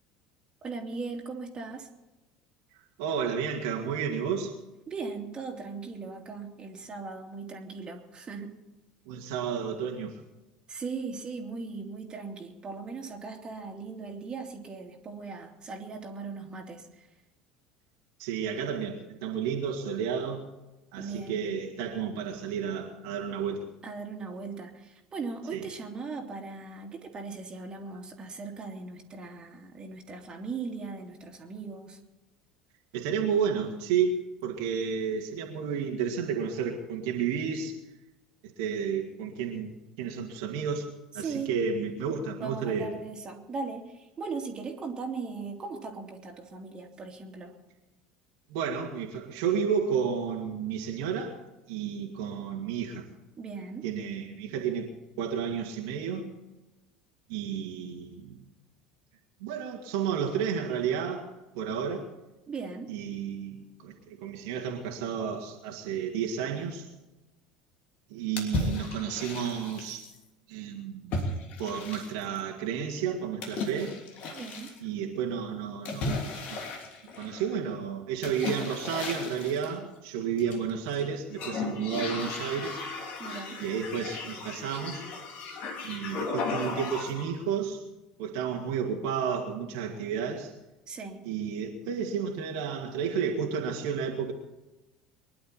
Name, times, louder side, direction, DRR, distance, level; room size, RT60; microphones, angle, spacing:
voice 1, 0.6-1.9 4.9-8.5 10.7-17.1 21.0-21.5 23.8-32.0 41.1-41.5 42.4-47.5 53.4-53.9 62.5-62.9 74.3-74.7 83.2-83.6 90.9-91.2, right 4 dB, 30° right, 1 dB, 2.8 m, -38 dB
voice 2, 3.0-4.5 9.1-10.1 18.2-20.4 20.9-23.6 25.5-25.7 32.9-37.8 38.4-40.9 41.1-42.9 48.5-51.4 51.7-53.1 53.8-54.9 55.2-56.3 57.3-58.4 59.4-61.2 61.5-62.1 62.9-66.9 68.1-70.1 70.5-71.2 71.6-73.9 74.8-76.1 76.5-76.7 77.2-82.8 83.6-85.0 85.8-87.8 88.2-90.5 91.2-94.3, right 7 dB, 60° right, 1 dB, 2.2 m, -31 dB
sound 1, 68.4-70.2 71.1-72.4 73.4-74.8 75.8-77.5 78.2-79.7 80.4-81.0 81.3-87.3, left 3 dB, 50° left, 3.1 m, -35 dB
24.0 x 11.5 x 4.4 m, 1.0 s
figure-of-eight pair, 65°, 3 cm